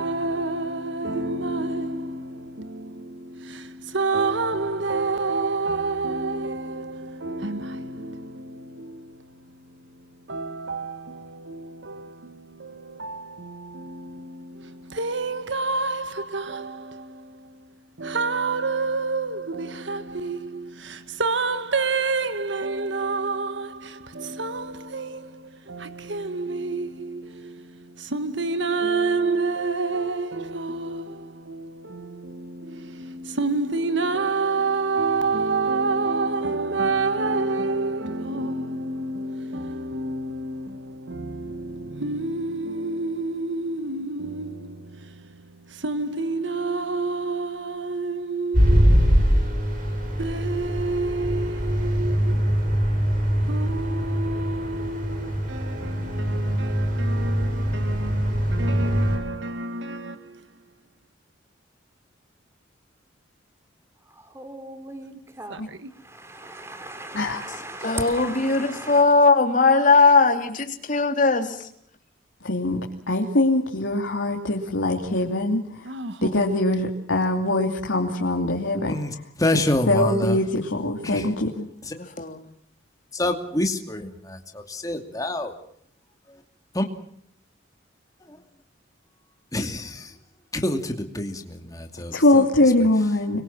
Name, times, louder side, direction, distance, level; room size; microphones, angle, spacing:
voice 1, 0.0-49.4 50.2-52.7 53.4-60.5 65.5-65.9 75.8-76.4, right 3 dB, 70° right, 1.5 m, -29 dB
sound 1, 48.5-59.2, equal, 45° right, 7.1 m, -23 dB
voice 2, 64.3-65.6 66.0-69.0, right 2 dB, 15° right, 3.1 m, -37 dB
voice 3, 67.8-71.7 82.2-82.4, left 3 dB, 40° left, 3.3 m, -19 dB
voice 4, 72.4-75.9 76.2-78.9 79.9-81.6 92.1-93.4, left 2 dB, 80° left, 2.7 m, -22 dB
voice 5, 79.4-80.4 81.0-81.3 81.8-81.9 83.1-85.5 86.7-86.9 88.3-88.4 89.5-90.1 90.5-92.4, left 1 dB, 20° left, 2.5 m, -27 dB
25.5 x 23.0 x 7.4 m
head